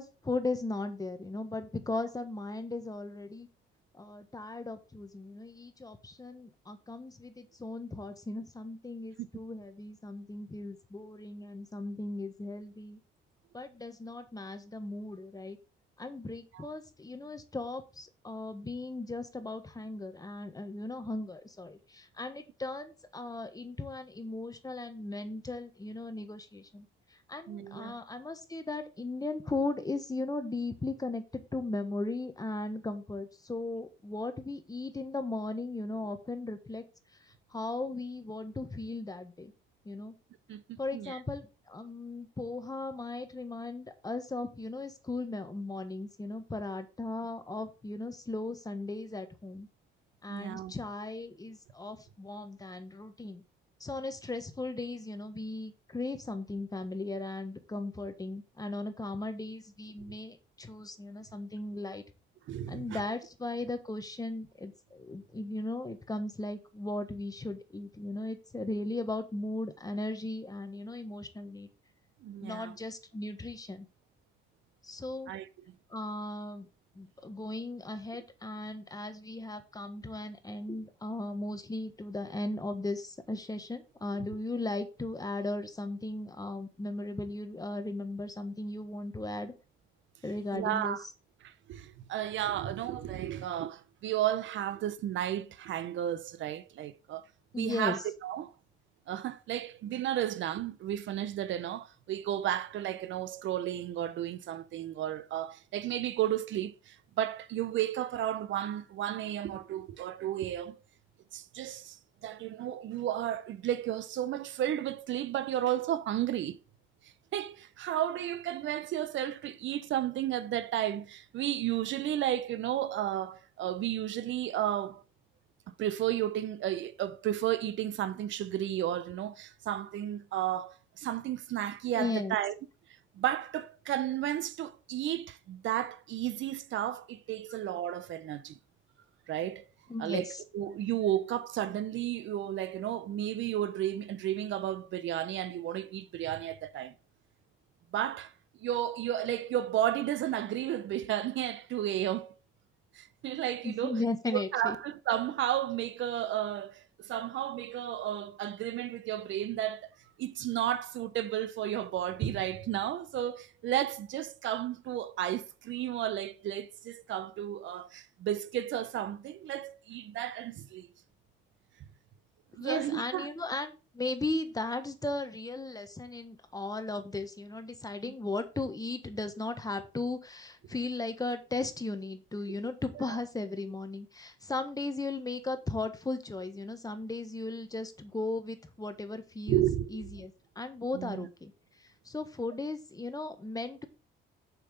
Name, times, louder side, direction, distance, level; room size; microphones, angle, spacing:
voice 1, 0.0-3.5 3.9-13.0 13.5-15.6 16.0-36.8 37.2-39.5 39.8-40.1 40.8-49.7 50.2-53.4 53.8-62.0 62.7-71.7 72.4-73.9 74.8-75.3 75.9-76.7 76.9-89.5 90.2-91.0 97.5-98.0 131.9-132.4 139.9-140.4 153.6-154.8 172.6-189.6 189.9-193.9, left 2 dB, 20° left, 1.4 m, -37 dB
voice 2, 27.5-27.9 40.5-40.6 40.9-41.2 50.3-50.7 62.5-63.0 72.2-72.7 75.3-75.5 90.5-91.0 91.4-97.2 97.6-98.5 99.1-110.8 111.3-112.0 112.2-116.6 117.3-125.0 125.7-132.6 133.2-138.6 139.3-139.6 140.0-146.9 147.9-148.3 148.6-152.3 152.9-154.0 154.3-159.9 160.2-170.9 172.5-173.3 183.1-183.2 189.5-190.1 190.9-191.3, right 12 dB, 75° right, 0.7 m, -33 dB
6.8 x 6.0 x 5.2 m
cardioid pair, 90°, 20 cm